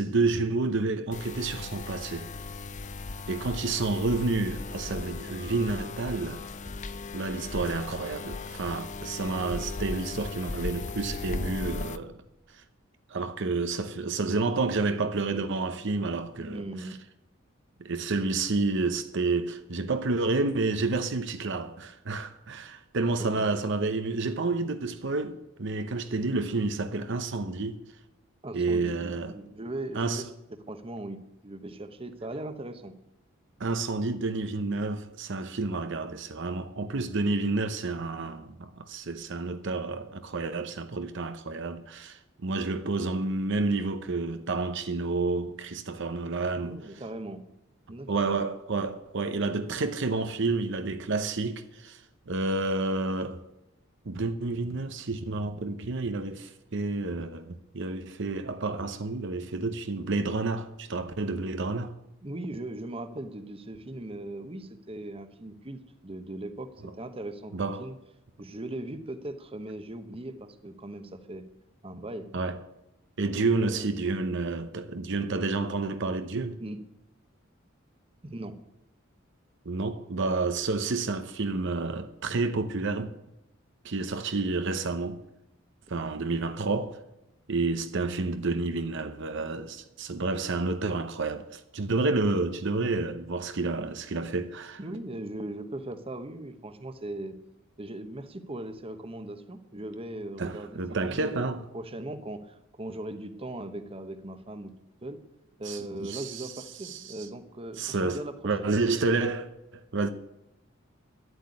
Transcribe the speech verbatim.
Ces deux jumeaux devaient enquêter sur son passé. Et quand ils sont revenus à sa vie natale, là l'histoire est incroyable. Enfin, ça m'a, c'était l'histoire qui m'avait le plus ému. euh, alors que ça, fait- ça faisait longtemps que j'avais pas pleuré devant un film, alors que Mm. et celui-ci, c'était, j'ai pas pleuré, mais j'ai versé une petite larme. Tellement ça m'a, ça m'avait ému. J'ai pas envie de te spoil, mais comme je t'ai dit, le film il s'appelle Incendie et Incendie. euh, Je vais, je vais Inc- chercher, franchement, oui. Je vais chercher. Ça a l'air intéressant. Incendie, Denis Villeneuve, c'est un film à regarder. C'est vraiment. En plus, Denis Villeneuve, c'est un, c'est, c'est un auteur incroyable, c'est un producteur incroyable. Moi, je le pose au même niveau que Tarantino, Christopher Nolan. Ok, carrément. Ouais, D'accord. ouais, ouais, ouais. Il a de très très bons films, il a des classiques. Euh, Denis Villeneuve, si je me rappelle bien, il avait fait, euh, il avait fait, à part Incendie, il avait fait d'autres films. Blade Runner, tu te rappelles de Blade Runner? Oui, je, je me rappelle de, de ce film. euh, oui, c'était un film culte de, de l'époque. C'était intéressant comme film. Bah, Je l'ai vu peut-être, mais j'ai oublié parce que quand même ça fait un bail. ouais. Et Dune aussi, Dune, euh, t'as- Dune, t'as déjà entendu parler de Dune? Hmm, non. Non? Bah, ça aussi, c'est un film euh, très populaire qui est sorti récemment, enfin en deux mille vingt-trois. Et c'était un film de Denis Villeneuve. Euh, c'est- bref, c'est un auteur incroyable. Tu devrais le, tu devrais euh, voir ce qu'il a, ce qu'il a fait. Oui, euh, je, je peux faire ça. Oui, oui, franchement, c'est. j'ai- Merci pour ces recommandations. Je vais euh, regarder T'in- ça T'inquiète, euh, hein? prochainement quand, quand j'aurai du temps avec, avec ma femme ou tout seul. Euh, là, je dois partir. Euh, donc, euh, on se dit à la Ça- prochaine. Vas-y, je te laisse. Vas-y.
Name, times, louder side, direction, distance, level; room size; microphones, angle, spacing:
voice 1, 0.0-2.3 3.3-6.4 7.1-12.2 12.5-12.6 13.1-16.9 17.8-27.8 28.5-29.3 29.9-30.2 33.6-46.9 48.1-53.4 54.1-61.9 67.5-67.9 72.3-72.6 73.2-76.6 79.7-83.1 83.8-85.2 85.9-87.0 87.5-94.8 100.4-101.6 105.6-106.5 106.8-107.1 107.8-110.1, right 3 dB, 65° right, 0.8 m, -30 dB
sound 1, 1.1-12.0, left 3 dB, 40° left, 0.6 m, -37 dB
voice 2, 16.3-17.0 23.2-23.5 28.4-30.3 30.7-32.9 36.9-37.1 46.5-47.5 47.9-48.3 62.2-68.0 68.4-71.5 71.8-72.3 73.6-74.2 76.6-76.8 78.2-78.6 94.8-97.4 97.8-100.8 101.1-101.5 101.7-104.7 105.0-105.2 105.6-108.7, right 1 dB, 30° right, 1.0 m, -39 dB
11.5 x 8.0 x 9.7 m
head